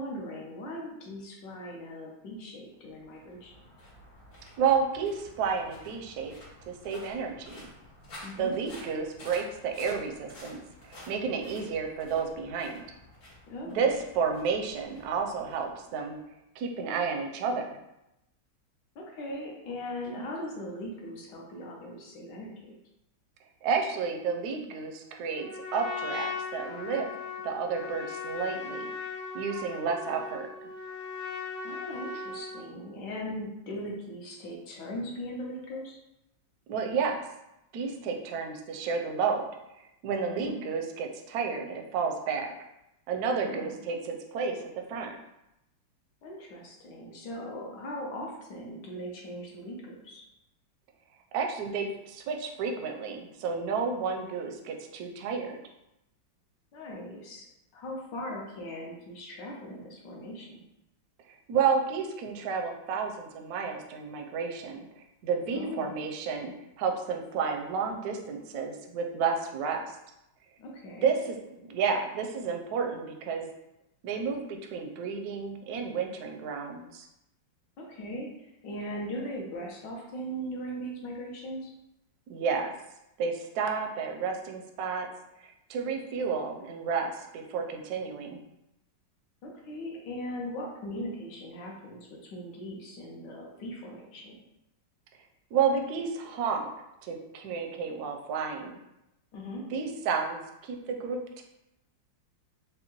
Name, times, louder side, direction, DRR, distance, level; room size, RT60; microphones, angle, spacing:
voice 1, 0.0-3.5 8.2-8.5 13.5-13.9 18.9-22.7 31.6-36.0 40.2-40.6 43.4-43.8 46.2-50.2 56.7-57.5 57.7-60.6 65.5-65.9 70.6-71.1 77.8-78.3 78.6-81.7 89.4-94.4 99.3-99.7, equal, 70° left, -2 dB, 1.4 m, -39 dB
sound 1, 2.8-16.2, left 1 dB, 90° left, 2.5 m, -51 dB
voice 2, 4.6-6.3 6.7-7.7 8.4-10.6 11.1-12.8 13.6-16.2 16.6-17.8 23.6-27.1 27.4-29.1 29.3-30.5 36.7-37.2 37.7-39.4 40.0-42.5 43.1-45.1 51.3-55.6 61.5-64.9 65.2-69.8 71.0-71.2 71.7-73.5 74.0-77.1 82.3-82.7 83.2-85.1 85.4-88.4 95.5-96.7 97.0-98.8 99.7-101.4, right 5 dB, 75° right, 3 dB, 0.9 m, -31 dB
Trumpet, 25.3-32.6, left 5 dB, 45° left, 0.9 m, -38 dB
5.1 x 2.2 x 2.9 m, 0.87 s
omnidirectional pair, 2.0 m